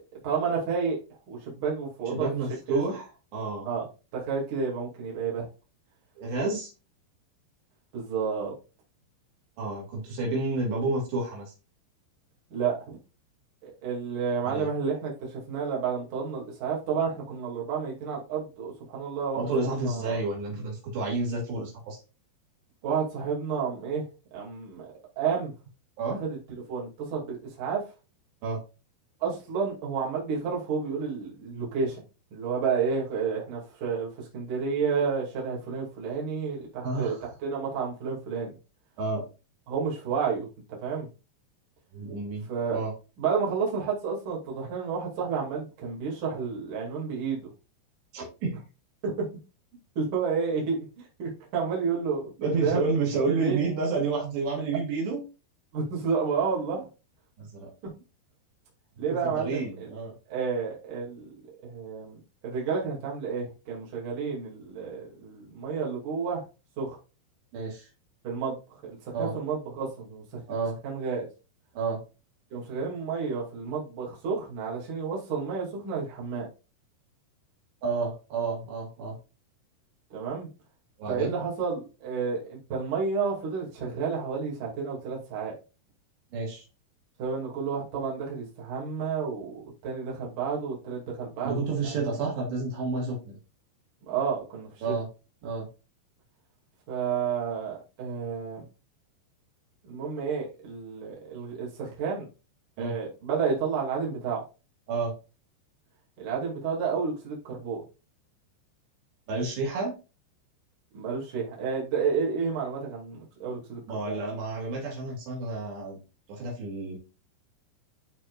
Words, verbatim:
طالما انا فايق وشباك في اوضه شباك بشكل اسود. مفتوح، اه. اه تخيل كده، يبقى ممكن يبقى ايه بقى؟ غاز. بالظبط. اه، كنتوا سايبين بابه مفتوحة مثلا. لا، المعلم اه، اللي احنا اكتشفناه لا بعد ما طلبنا الاسعاف، طبعا احنا كنا الاربعه ميتين على الارض، سبحان الله واحد طلعتوا الإسعاف ازاي؟ صاحبنا. ولا انتوا كنتوا كنتوا واعيين ازاي تطلبوا الإسعاف أصلا؟ واحد صاحبنا قام ايه قام قام اه. اخد التليفون اتصل بالاسعاف. اه. اصلا هو عمال بيخرف، هو بيقول ال- اللوكيشن اللي هو بقى ايه، احنا في في اسكندريه، الشارع الفلاني الفلاني، تحت اه. تحتنا مطعم فلان الفلاني. اه. هو مش في وعيه، انت فاهم. أمي، اه. فبعد ما خلصنا الحادثه اصلا اتضح لنا ان واحد صاحبي عمال كان بيشرح العنوان بايده. اللي هو ايه، عمال يقول له ده مش هقول ذهب مش هقول له يمين يمين. مثلا، يوم واحد يقوم عامل يمين بإيده. بس اه والله. مثلا. ليه بقى يا معلم؟ مخدرين، ال... اه. آه ال... آه الرجاله كانت عامله ايه؟ كانوا مشغلين ال- الميه اللي جوه سخن ماشي. في المطبخ، السخان في اه. المطبخ اصلا وسخ- اه. سخان غاز. اه. كانوا مشغلين ميه في المطبخ سخن علشان يوصل ميه سخنه للحمام. اه. اه. اه. اه. تمام. فايه اللي وبعدين. حصل؟ آه انت الميه فضلت شغاله حوالي ساعتين او ثلاث ساعات، ماشي. بسبب ان كل واحد طبعا داخل يستحمى، والتاني دخل بعده، والتالت دخل انتوا بعده، كنتوا في الشتاء صح؟ فانت لازم تحموا ميه سخنه. اه كنا في الشتاء. اه. اه. ف آه، المهم ايه ال- ال- السخان مم. آه، بدأ يطلع العادم بتاعه. اه. العادم بتاعه ده اول اكسيد الكربون. مالوش ريحه. ملوش ريحه. آه، ده ايه إيه معلوماتك عن اول اكسيد ما هو الكربون؟ لا، معلوماتي عشان انا أصلاً كنت واخدها في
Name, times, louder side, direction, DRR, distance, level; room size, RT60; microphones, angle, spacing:
voice 1, 0.2-1.0 1.3-2.3 2.7-2.8 3.6-3.9 4.1-5.5 7.9-8.5 12.5-13.0 13.6-20.2 22.8-24.1 24.3-24.9 25.2-25.5 26.2-26.4 26.7-27.8 29.2-32.0 32.3-38.5 39.7-40.5 40.8-41.1 42.5-42.8 43.2-47.5 49.0-49.3 50.0-52.9 53.2-53.7 55.7-56.9 57.8-57.9 59.0-59.9 60.3-61.4 61.6-66.4 66.8-67.0 68.2-68.6 68.8-70.4 70.8-71.3 72.5-76.5 80.1-80.5 81.1-85.6 87.2-91.5 91.8-92.0 94.1-94.7 96.9-98.7 99.8-102.3 102.8-104.4 106.2-107.8 110.9-113.8 114.0-114.2, right 5 dB, 50° right, -4 dB, 3.9 m, -30 dB
voice 2, 2.1-3.7 6.2-6.7 9.6-11.5 14.5-14.7 19.3-22.0 26.0-26.2 28.4-28.6 36.8-37.2 39.0-39.2 41.9-42.9 48.1-48.6 52.4-55.2 57.4-57.7 59.1-60.1 67.5-67.9 69.1-69.3 70.5-70.8 71.7-72.0 77.8-79.2 81.0-81.3 86.3-86.6 91.4-93.4 94.8-95.1 95.4-95.7 102.8-103.0 104.9-105.1 109.3-110.0 113.9-116.0 116.3-117.0, right 3 dB, 70° right, -2 dB, 4.7 m, -30 dB
13.0 x 4.5 x 2.6 m, 0.30 s
omnidirectional pair, 5.1 m